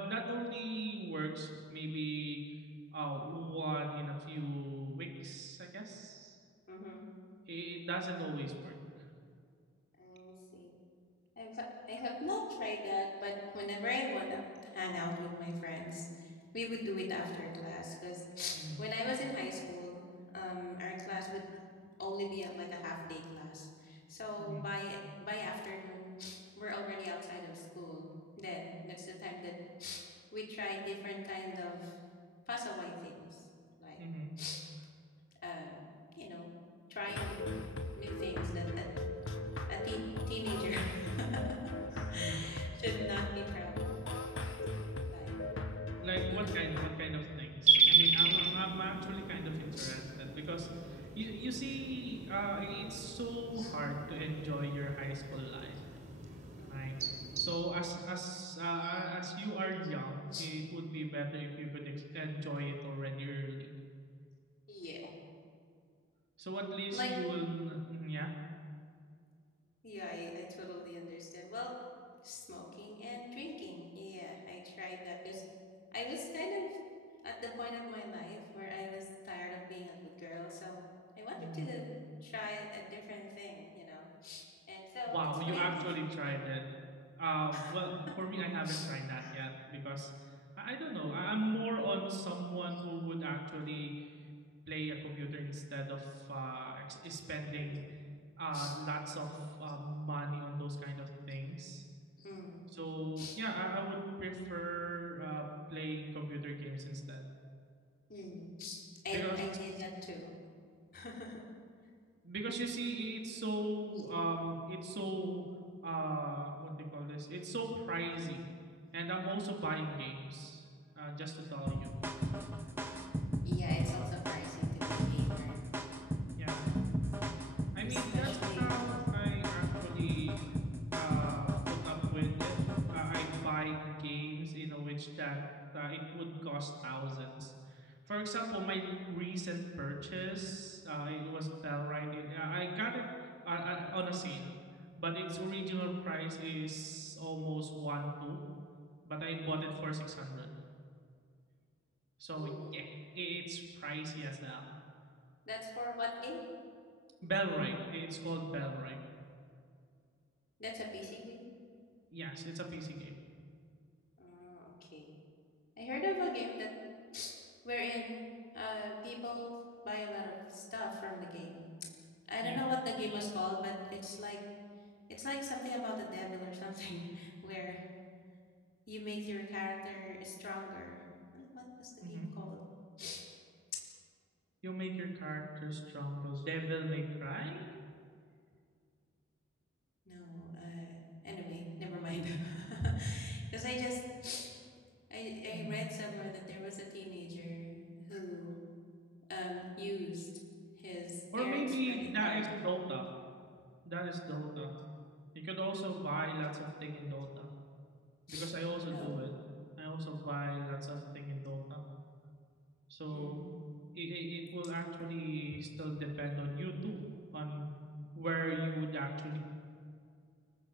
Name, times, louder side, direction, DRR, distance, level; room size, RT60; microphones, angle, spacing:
voice 1, 0.0-2.4 2.9-6.4 7.5-8.7 18.5-18.8 24.4-24.6 34.0-34.4 42.1-42.4 46.0-55.8 56.7-57.0 57.4-63.7 66.4-68.3 81.4-81.7 85.1-86.6 87.2-90.1 90.6-94.1 94.7-97.8 98.4-101.8 102.7-107.3 109.1-109.4 112.2-115.4 115.8-118.5 118.9-120.6 121.0-121.9 126.4-126.7 127.7-128.3 128.6-130.4 130.9-132.6 132.9-135.4 135.7-137.5 137.8-144.5 145.0-148.4 149.1-150.6 152.2-154.7 157.2-159.0 162.1-163.2 172.4-172.6 182.0-182.3 184.6-187.7 195.5-195.8 201.3-203.1 203.9-204.7 205.4-207.5 208.3-209.3 209.8-211.8 212.9-213.4 213.9-217.0 217.3-217.7 218.2-219.4, right 2 dB, 60° right, 1 dB, 3.6 m, -39 dB
voice 2, 6.7-7.0 10.0-10.8 11.4-20.0 20.3-21.5 22.0-29.5 29.8-30.0 30.3-32.0 32.5-33.5 33.8-34.0 34.4-34.6 35.4-35.8 36.2-36.5 36.9-37.5 38.0-38.8 39.7-40.0 40.3-41.4 41.9-44.0 45.1-45.4 46.3-46.6 49.7-50.0 53.5-53.8 56.6-56.9 58.8-59.1 60.3-60.5 64.7-65.1 66.9-67.1 69.8-71.7 72.2-75.4 75.9-76.8 77.2-80.8 81.2-85.2 85.5-85.8 87.5-87.7 88.6-88.9 89.2-89.4 97.5-97.8 98.5-98.8 102.2-102.7 103.2-103.4 108.1-110.3 110.9-111.4 123.4-125.6 127.8-128.7 149.4-149.7 152.3-152.9 155.5-156.4 160.6-161.4 164.2-165.2 165.8-166.7 167.1-167.4 167.6-168.2 168.5-169.5 169.8-171.9 172.3-174.4 175.1-177.8 178.9-181.0 181.3-182.6 183.0-183.3 190.1-190.9 191.2-194.5 195.1-198.6 199.3-200.3 200.8-202.5 208.3-208.5 208.9-209.1 213.1-213.6, left 2 dB, 50° left, -2 dB, 4.7 m, -42 dB
Solomon house loop, 37.1-46.9, left 2 dB, 80° left, 1.9 m, -39 dB
sound 1, 47.6-57.5, right 5 dB, 40° right, 4.6 m, -34 dB
sound 2, 121.7-133.5, equal, 10° right, 1.9 m, -36 dB
29.0 x 20.0 x 7.8 m, 2.1 s
head